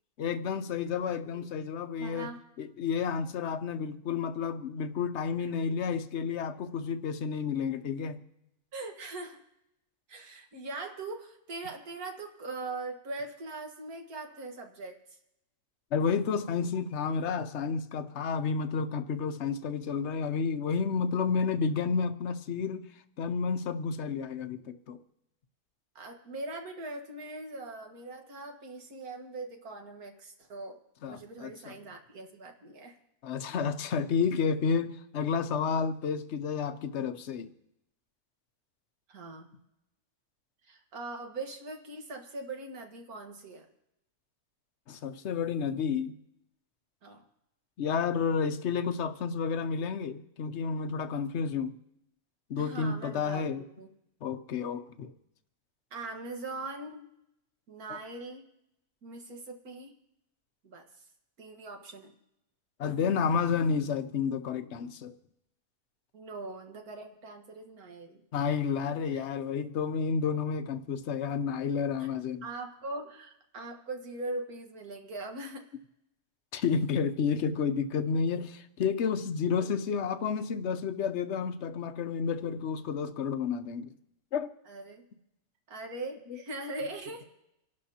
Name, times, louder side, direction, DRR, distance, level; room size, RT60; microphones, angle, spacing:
voice 1, 0.2-2.3 2.6-8.2 15.9-22.8 23.2-25.0 31.0-31.8 33.2-37.5 44.9-46.1 47.8-51.8 52.5-53.6 54.2-55.1 57.9-58.0 62.8-65.1 68.3-72.4 76.5-83.9 84.3-84.5 86.3-86.4, left 6 dB, 55° left, 10 dB, 0.9 m, -31 dB
voice 2, 2.0-2.4 8.7-9.4 10.1-15.0 26.0-30.8 31.1-33.0 39.1-39.5 40.7-43.7 47.0-47.2 52.6-53.4 53.8-53.9 55.9-57.1 57.7-58.5 59.0-59.9 60.6-60.9 61.4-62.1 66.1-68.2 69.1-69.2 72.0-72.1 72.4-75.6 84.7-85.0 85.7-87.2, right 2 dB, 75° right, 3 dB, 2.0 m, -41 dB
27.5 x 12.0 x 2.8 m, 0.83 s
omnidirectional pair, 1.6 m